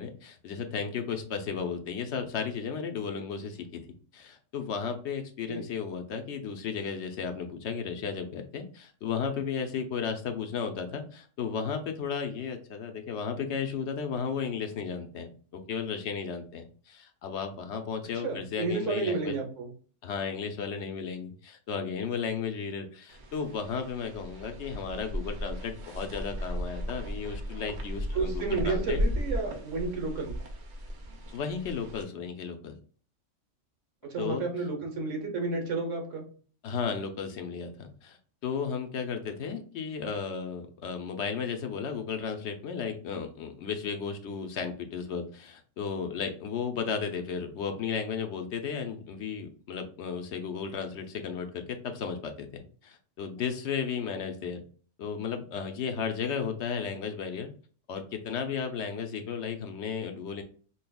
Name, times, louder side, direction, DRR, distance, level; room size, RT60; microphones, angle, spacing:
voice 1, 0.0-3.8 4.1-19.4 20.0-29.0 31.3-32.7 34.2-34.4 36.6-38.2 38.4-54.6 55.0-57.5 57.9-60.4, left 6 dB, 70° left, 6 dB, 0.9 m, -34 dB
voice 2, 18.2-19.7 28.1-30.3 34.1-36.2, right 4 dB, 80° right, 3 dB, 1.3 m, -31 dB
sound 1, 23.1-32.0, equal, 50° right, 0.7 m, -35 dB
5.4 x 2.3 x 2.3 m, 0.43 s
omnidirectional pair, 1.3 m